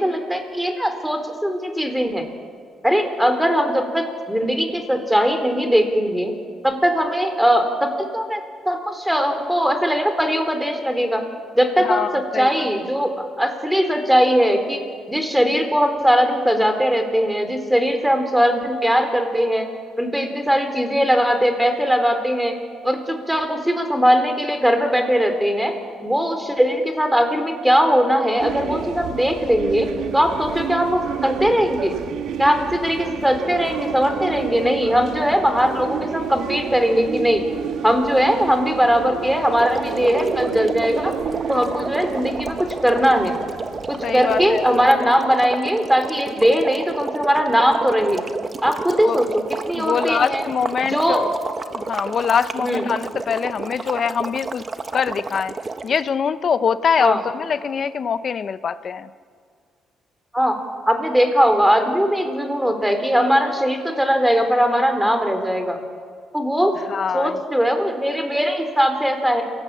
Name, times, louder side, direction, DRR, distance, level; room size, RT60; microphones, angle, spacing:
voice 1, 0.0-2.2 2.8-6.3 6.6-8.4 8.7-11.2 11.5-14.8 15.1-19.7 20.0-22.5 22.8-25.7 26.0-29.9 30.1-32.0 32.4-37.4 37.8-41.1 41.5-42.6 42.8-43.4 43.9-48.2 48.6-50.4 50.9-51.3 52.6-52.8 57.0-57.2 60.3-60.6 60.9-65.8 66.3-66.8 67.1-69.4, equal, 5° right, 6 dB, 4.0 m, -20 dB
voice 2, 11.8-12.7 44.0-44.6 49.0-49.2 49.7-51.2 51.7-54.6 54.9-55.6 55.8-59.1 66.9-67.4, left 6 dB, 50° left, 13 dB, 1.0 m, -23 dB
Moscow down to the subway, 28.4-44.9, right 8 dB, 75° right, 1.5 m, -31 dB
sound 1, 39.6-56.0, right 4 dB, 30° right, 1.5 m, -31 dB
27.5 x 18.0 x 8.4 m, 2.1 s
cardioid pair, 90°, 0 cm